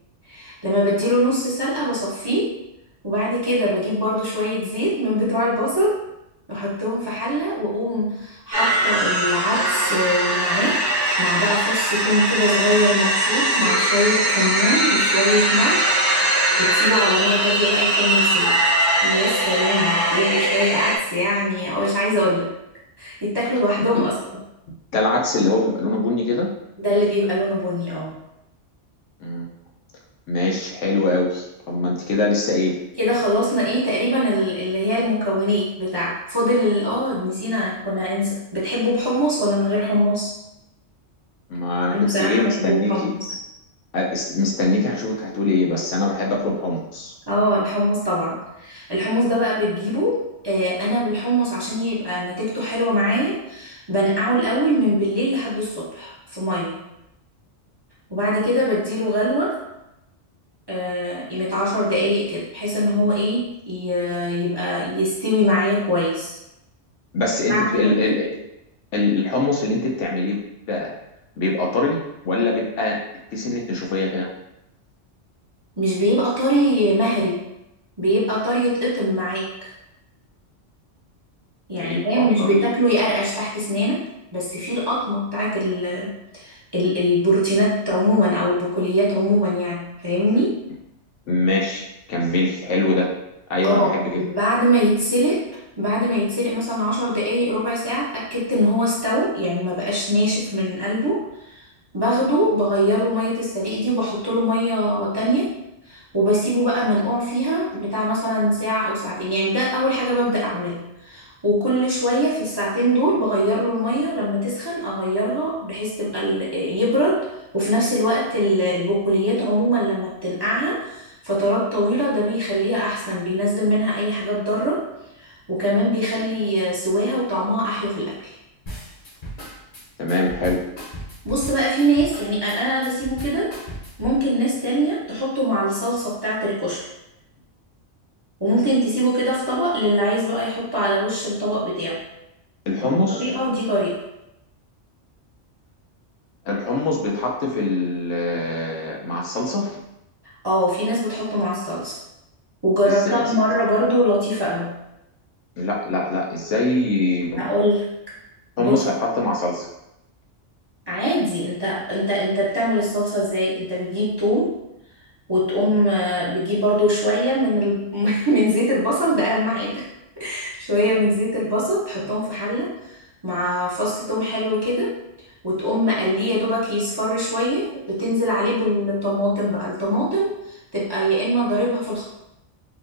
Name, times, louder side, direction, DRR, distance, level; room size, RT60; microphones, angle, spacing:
voice 1, 0.3-2.5 3.0-6.0 6.5-18.6 19.0-22.5 23.0-24.1 26.8-28.2 33.0-40.3 41.9-43.4 47.3-56.8 58.1-59.6 60.7-66.3 67.5-68.0 75.8-77.5 78.0-79.7 81.7-84.0 84.3-90.5 93.6-95.4 95.8-101.2 101.5-101.7 101.9-105.5 105.9-117.3 117.5-124.9 125.2-128.4 131.2-133.5 134.0-136.9 138.4-142.0 143.1-144.0 150.4-152.0 152.6-154.7 157.4-158.1 158.6-158.8 160.9-164.6 165.3-169.9 170.2-172.7 173.2-175.0 175.4-182.0, equal, 25° right, -6 dB, 0.7 m, -22 dB
sound 1, 8.5-21.0, right 1 dB, 55° right, 1.1 m, -20 dB
voice 2, 24.9-26.5 29.2-29.5 30.3-32.8 41.5-43.1 43.9-47.1 67.1-68.4 68.9-70.4 70.7-70.9 71.4-73.0 73.3-74.3 81.8-82.7 91.3-93.1 93.5-94.2 130.0-130.6 142.7-143.2 146.5-149.8 152.8-153.2 155.6-157.5 158.6-159.7, left 2 dB, 85° left, -1 dB, 1.0 m, -23 dB
sound 2, 128.7-134.2, equal, 45° left, 1.0 m, -36 dB
4.3 x 2.6 x 2.5 m, 0.85 s
omnidirectional pair, 1.2 m